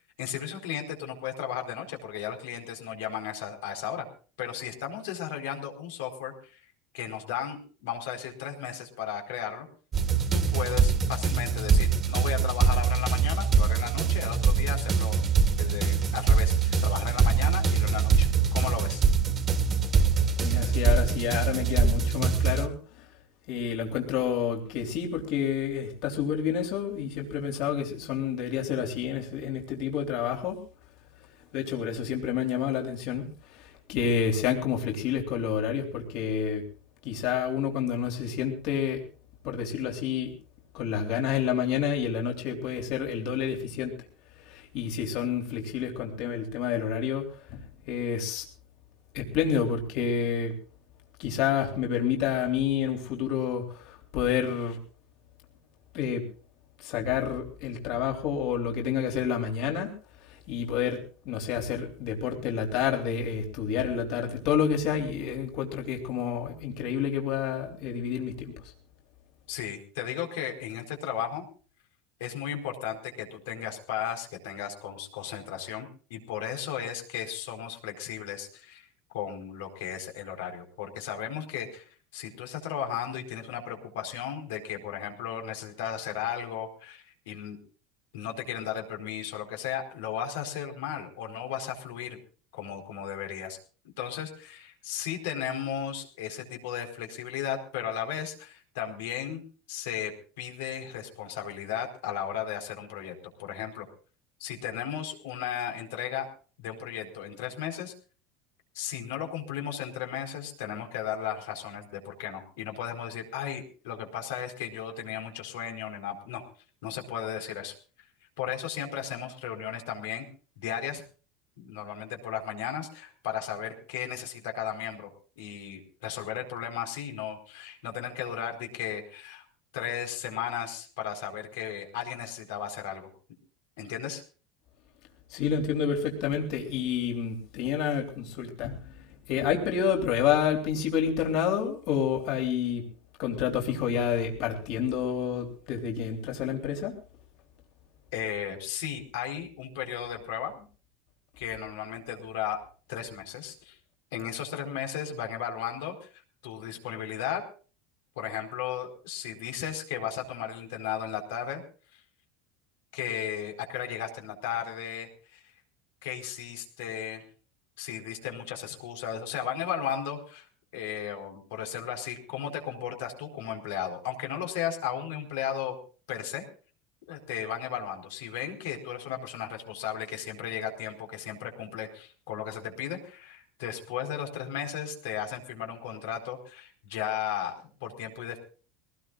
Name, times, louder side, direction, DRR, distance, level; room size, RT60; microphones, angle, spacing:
voice 1, 0.2-4.1 4.4-6.6 6.9-9.7 10.3-15.2 15.6-18.3 18.5-19.0 69.5-71.4 72.2-78.9 79.1-87.6 88.1-92.2 92.5-93.6 94.0-99.4 99.7-103.9 104.4-106.3 106.6-107.9 108.7-116.4 116.8-117.7 118.4-120.3 120.6-121.0 121.6-125.1 125.4-129.4 129.7-133.1 133.8-134.2 148.1-150.7 151.4-152.6 152.9-153.8 154.1-157.4 158.2-161.6 162.9-165.4 166.0-167.2 167.8-170.5 170.7-175.8 176.1-176.4 177.1-188.4, left 9 dB, 85° left, 4 dB, 4.5 m, -35 dB
sound 1, 9.9-22.7, right 5 dB, 25° right, 1.8 m, -24 dB
voice 2, 20.4-23.1 23.5-30.6 31.5-36.6 37.0-39.0 39.4-40.3 40.7-44.0 44.4-48.4 49.1-50.5 51.2-54.8 55.9-56.3 56.8-59.9 60.2-61.0 61.3-68.7 135.3-139.0 139.3-142.9 143.2-147.0, left 8 dB, 55° left, 1 dB, 3.5 m, -29 dB
22.5 x 19.0 x 2.5 m, 0.38 s
supercardioid pair, 155°, 0 cm